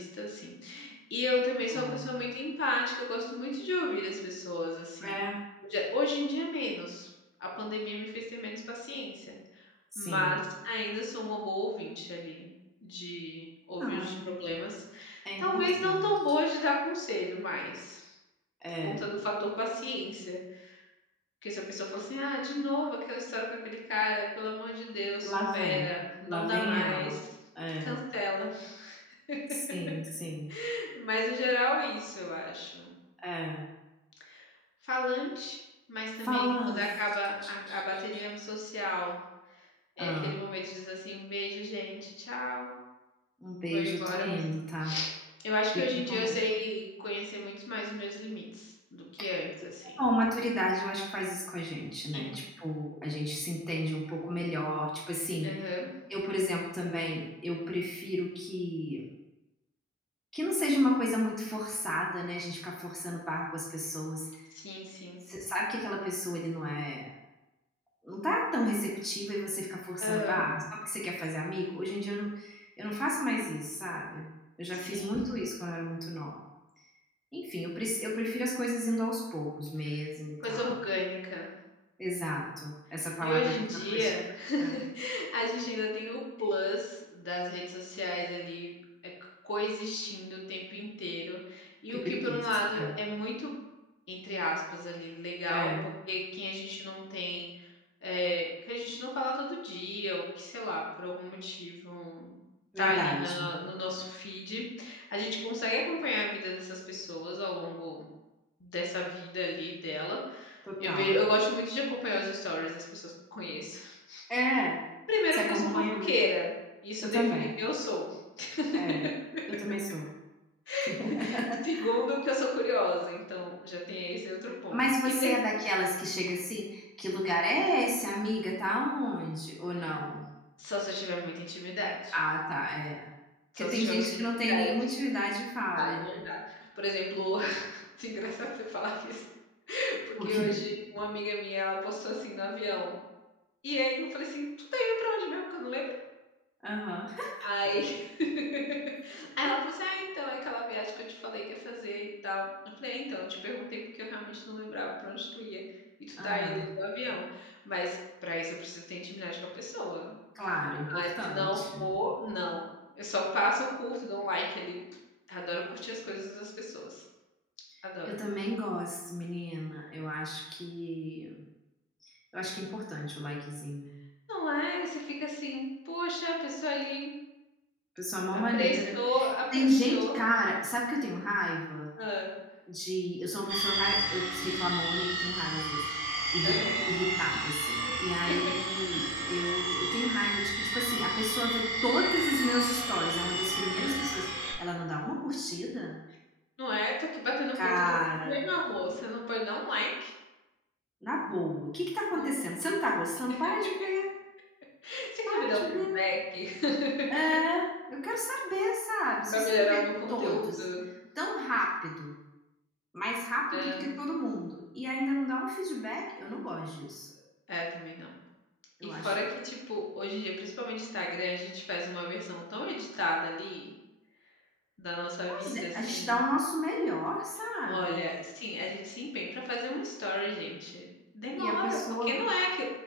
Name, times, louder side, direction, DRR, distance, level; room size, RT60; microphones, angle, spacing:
voice 1, 0.0-5.2 5.6-7.1 7.4-9.3 10.0-12.5 12.8-14.1 14.4-18.1 18.8-20.8 21.4-27.2 27.8-29.6 30.5-32.9 34.3-34.5 34.8-35.6 35.9-39.2 40.0-42.7 43.6-44.3 44.8-45.1 45.4-49.8 52.1-52.4 55.4-55.9 64.5-65.2 70.0-70.4 74.7-75.2 79.9-80.1 80.4-81.5 83.2-88.7 89.4-93.6 94.1-95.7 96.1-97.7 98.0-102.4 102.8-108.1 108.6-114.2 115.1-116.5 116.8-119.0 119.3-119.4 120.7-124.8 125.0-125.4 129.7-130.0 130.6-132.2 133.5-134.1 134.5-134.7 135.7-139.2 139.7-143.0 143.6-146.0 147.4-152.5 152.8-155.8 156.1-160.5 160.9-162.6 162.9-164.8 165.3-167.0 167.8-168.1 174.3-177.1 178.3-180.1 181.9-182.3 186.4-186.8 187.8-188.0 191.8-192.0 193.8-194.0 196.6-197.9 198.2-200.1 202.1-202.3 203.4-203.5 204.8-207.1 209.3-210.8 213.5-213.9 217.5-218.1 218.8-223.7 224.8-226.1 227.6-230.9 231.1-232.6, left 1 dB, 65° left, -1 dB, 0.8 m, -33 dB
voice 2, 1.7-2.1 5.0-5.4 10.0-10.3 13.7-14.2 15.2-16.0 18.6-19.0 25.2-25.9 26.3-27.2 27.6-28.0 29.7-30.5 33.2-33.6 36.2-36.9 37.7-37.8 40.0-40.3 43.4-44.9 45.7-45.8 46.1-46.4 49.2-49.4 50.0-55.7 56.1-59.1 60.3-64.2 65.3-67.1 68.0-74.3 74.6-76.4 77.3-80.7 82.0-83.5 83.9-84.1 84.6-84.7 91.9-92.9 95.5-95.9 102.7-103.5 110.7-111.1 114.3-114.8 115.4-116.1 117.1-117.5 118.7-119.1 119.6-120.1 120.9-121.9 124.7-130.3 132.1-133.1 133.6-136.2 140.2-140.5 146.6-147.5 156.2-156.6 160.3-161.9 168.0-171.4 172.0-173.9 178.0-178.9 179.2-181.9 182.7-186.5 186.9-196.0 197.6-198.4 201.0-204.1 205.3-205.9 207.1-209.8 210.1-210.6 211.2-212.2 212.9-217.1 218.8-219.1 225.3-228.1 231.4-232.2, left 1 dB, ahead, -6 dB, 0.8 m, -33 dB
sound 1, 183.5-194.5, right 2 dB, 85° right, 1.2 m, -32 dB
4.6 x 3.9 x 2.3 m, 0.99 s
head